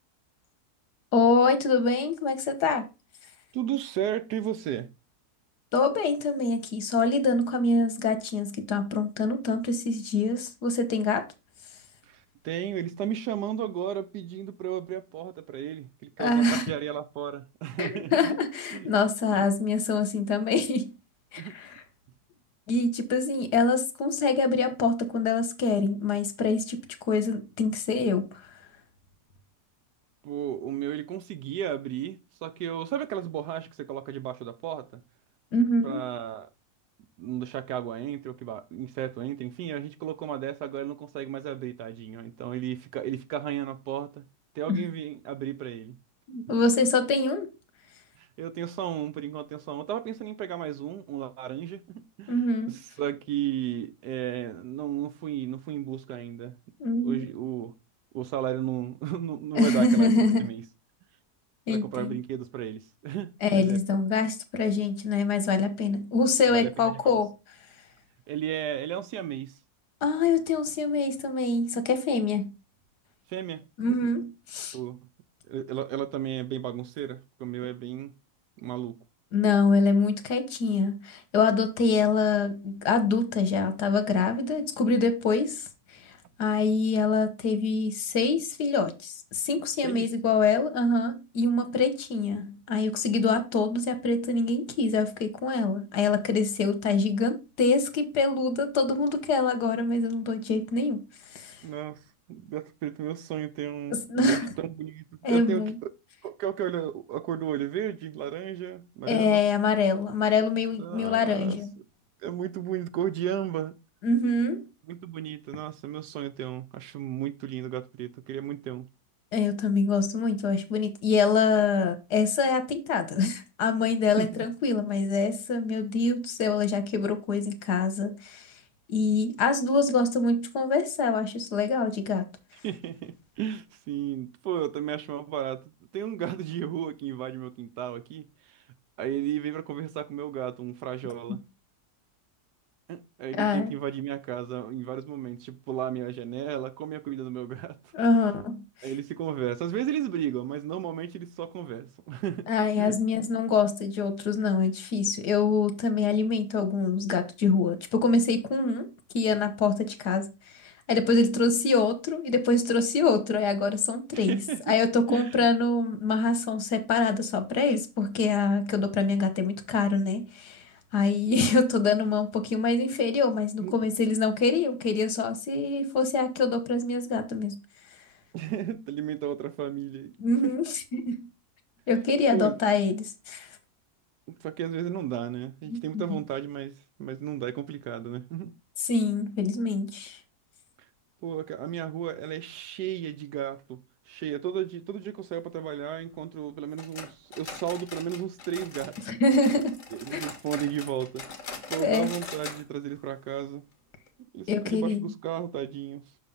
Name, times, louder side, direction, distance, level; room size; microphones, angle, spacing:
voice 1, 1.1-2.8 5.7-11.2 16.2-16.6 17.8-20.9 21.3-21.8 22.7-26.8 27.1-28.4 35.5-36.0 44.7-44.9 46.3-47.5 52.3-52.7 56.8-57.2 59.6-60.5 61.7-62.2 63.4-67.3 70.0-72.5 73.8-74.8 79.3-85.6 86.4-101.0 101.3-101.6 103.9-104.5 105.2-105.8 109.1-111.7 114.0-114.6 119.3-128.5 128.9-132.3 143.4-143.7 147.9-148.6 152.5-158.9 159.1-160.3 160.6-164.4 164.7-170.6 170.9-177.6 180.2-181.2 181.9-183.5 185.7-186.2 188.9-190.2 199.1-199.7 200.1-200.2 201.8-202.1 204.5-205.1, left 4 dB, 80° left, 1.6 m, -25 dB
voice 2, 3.5-4.9 12.1-12.2 12.4-18.4 18.7-18.9 19.3-19.5 21.4-21.5 30.2-35.0 35.8-36.5 37.2-44.2 44.5-46.0 46.5-46.6 48.2-52.4 52.7-56.6 57.0-57.7 58.1-60.1 60.4-60.6 61.7-63.8 66.5-66.7 67.0-67.2 68.3-69.5 73.3-74.0 74.7-75.0 75.5-78.1 78.6-79.0 89.8-90.1 101.6-102.0 102.3-105.9 106.2-109.4 110.8-111.6 112.2-113.8 114.8-118.9 124.2-124.5 132.6-138.6 139.0-141.4 142.9-147.8 148.1-148.2 148.8-152.5 152.8-153.0 164.1-164.8 165.1-165.5 173.6-173.8 178.3-180.1 180.4-180.5 182.3-182.6 184.3-188.5 191.2-193.8 194.1-199.0 199.4-199.5 199.9-201.3 201.7-203.7 204.3-206.0, right 11 dB, 80° right, 1.2 m, -33 dB
sound 1, 196.8-199.0 199.3-202.6 202.9-203.0 203.4-203.5 204.1-204.2, left 4 dB, 55° left, 1.7 m, -41 dB
6.2 x 3.7 x 5.2 m
omnidirectional pair, 1.7 m